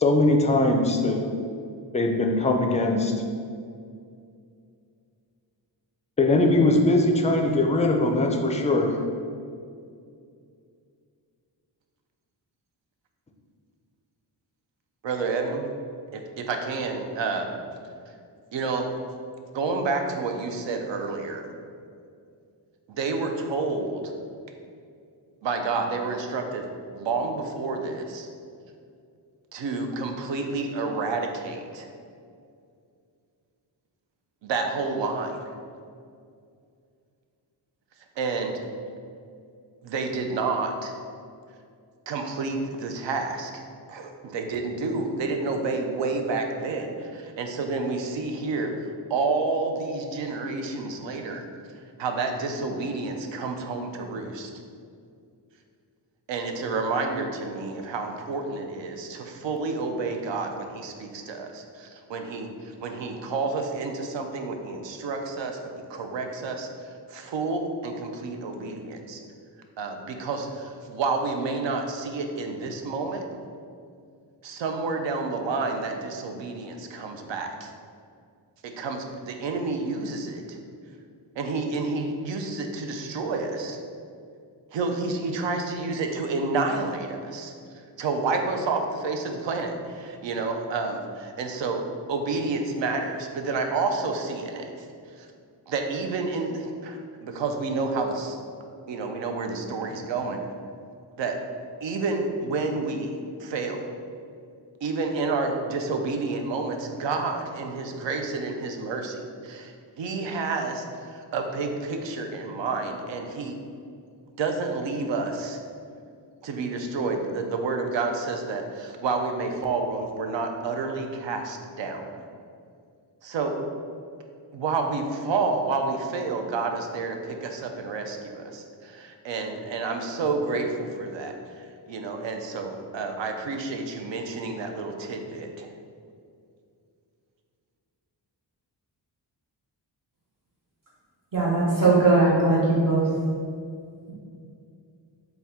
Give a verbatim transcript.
so many times that they'd been come against. The enemy was busy trying to get rid of them, that's for sure. Brother Edwin, if, if I can, uh, you know, going back to what you said earlier, they were told by God, they were instructed long before this to completely eradicate that whole line. And they did not complete the task. They didn't do, they didn't obey way back then. And so then we see here, all these generations later, how that disobedience comes home to roost. And it's a reminder to me of how important it is to fully obey God when he speaks to us. When he, when he calls us into something, when he instructs us, when he corrects us, full and complete obedience. Uh, because while we may not see it in this moment, somewhere down the line, that disobedience comes back. It comes, the enemy uses it, and he and he uses it to destroy us. He'll he, he tries to use it to annihilate us, to wipe us off the face of the planet, you know. Um, and so obedience matters. But then I also see in it that even in, because we know how this, you know, we know where the story's going, that even when we fail, even in our disobedient moments, God, in his grace and in his mercy, he has a big picture in mind, and he doesn't leave us to be destroyed. The, the word of God says that while we may fall, we're not utterly cast down. So while we fall, while we fail, God is there to pick us up and rescue us. And, and I'm so grateful for that. You know, and so uh, I appreciate you mentioning that little tidbit. Yeah, that's so good. I'm glad you both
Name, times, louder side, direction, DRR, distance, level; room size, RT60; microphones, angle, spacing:
voice 1, 0.0-1.2 1.9-3.1 6.2-9.0, left 2 dB, 15° left, 2 dB, 0.3 m, -21 dB
voice 2, 15.0-15.7 16.1-17.5 18.5-18.9 19.5-21.5 22.9-24.1 25.4-26.7 26.9-28.3 29.5-31.9 34.4-35.4 38.2-38.6 39.8-40.9 42.1-43.6 43.9-48.7 49.1-51.4 52.0-54.5 56.3-65.6 65.9-66.7 67.1-69.2 69.8-73.3 74.4-77.7 78.6-80.6 81.4-83.8 84.7-87.5 88.0-91.8 92.1-94.7 95.2-95.3 95.7-98.4 98.9-100.4 101.2-101.4 101.8-103.9 104.8-113.6 114.4-115.6 116.4-122.1 123.2-123.6 124.5-135.7, right 3 dB, 75° right, 4 dB, 0.5 m, -29 dB
voice 3, 141.3-143.1, right 3 dB, 45° right, -7 dB, 0.9 m, -20 dB
4.1 x 2.3 x 3.5 m, 2.3 s
wide cardioid pair, 80°, 45 cm